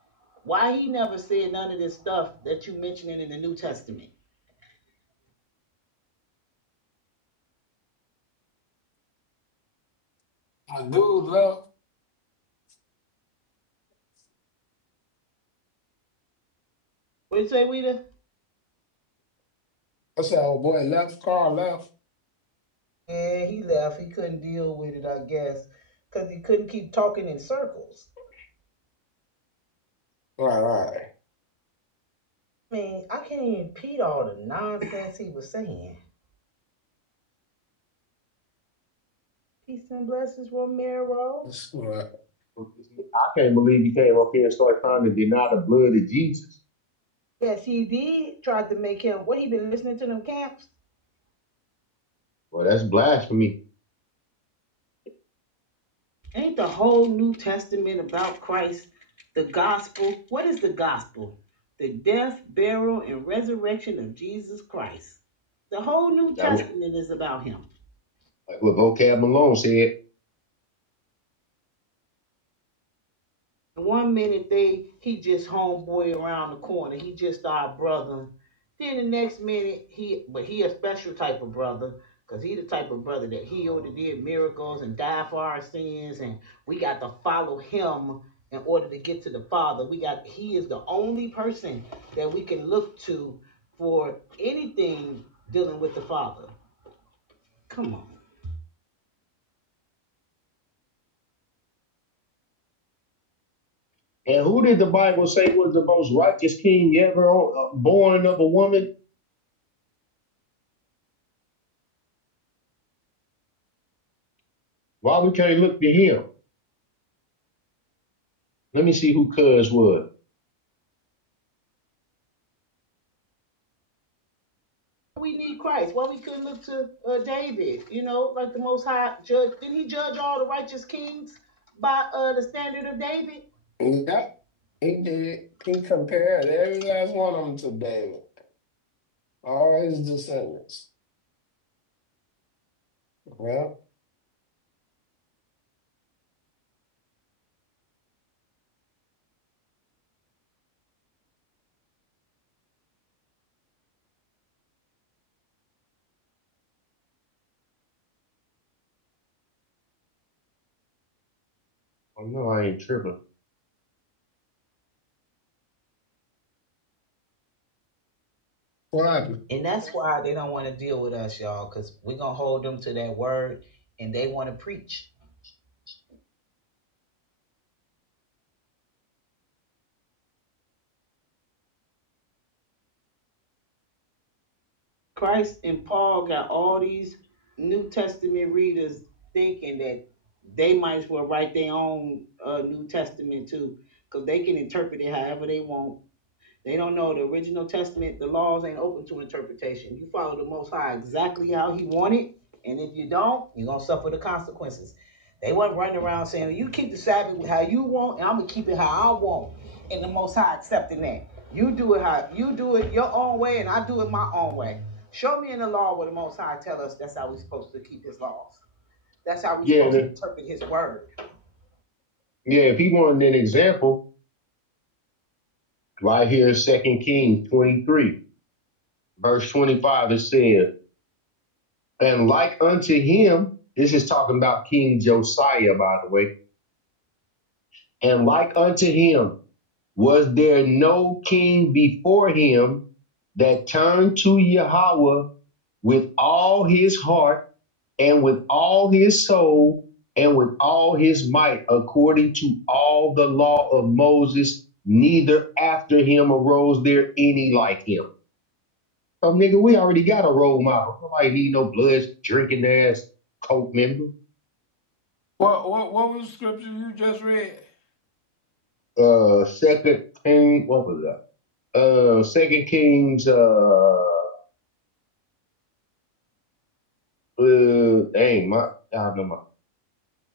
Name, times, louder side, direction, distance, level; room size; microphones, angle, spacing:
voice 1, 0.4-4.1 17.3-18.0 23.1-25.6 26.1-27.9 32.7-36.0 39.7-41.5 47.4-50.5 56.3-58.8 59.3-61.3 61.8-65.0 65.7-67.6 73.8-78.3 78.8-81.9 82.3-88.2 88.5-93.3 93.8-94.1 94.4-95.2 95.5-96.5 97.7-98.0 125.2-131.2 131.8-133.4 169.5-173.6 174.0-175.0 185.2-187.2 187.6-189.0 189.3-190.0 190.4-193.7 194.1-195.9 196.6-202.2 202.6-204.9 205.4-217.6 217.9-218.4 219.3-219.9 220.2-221.4, right 2 dB, 30° right, 0.7 m, -26 dB
voice 2, 10.7-11.6 20.2-21.8 30.4-31.1 41.5-42.0 133.8-134.3 134.8-135.4 135.7-138.2 139.4-140.8 143.4-143.7 168.9-169.4 265.4-267.6, left 3 dB, 65° left, 1.4 m, -23 dB
voice 3, 43.1-46.4 52.5-53.5 66.4-66.6 68.5-69.9 104.3-108.9 115.0-116.2 118.7-120.0 162.2-163.1 219.7-220.0 222.5-224.0 226.0-228.1 229.2-230.7 232.0-233.5 233.8-236.3 238.0-239.3 240.0-242.8 243.4-245.2 245.8-247.4 248.0-249.8 250.2-254.5 254.8-258.0 259.2-263.0 263.5-264.1 269.0-270.0 270.2-271.2 271.7-274.4 277.4-279.4, left 2 dB, 5° left, 1.3 m, -18 dB
8.2 x 7.5 x 2.4 m
omnidirectional pair, 1.4 m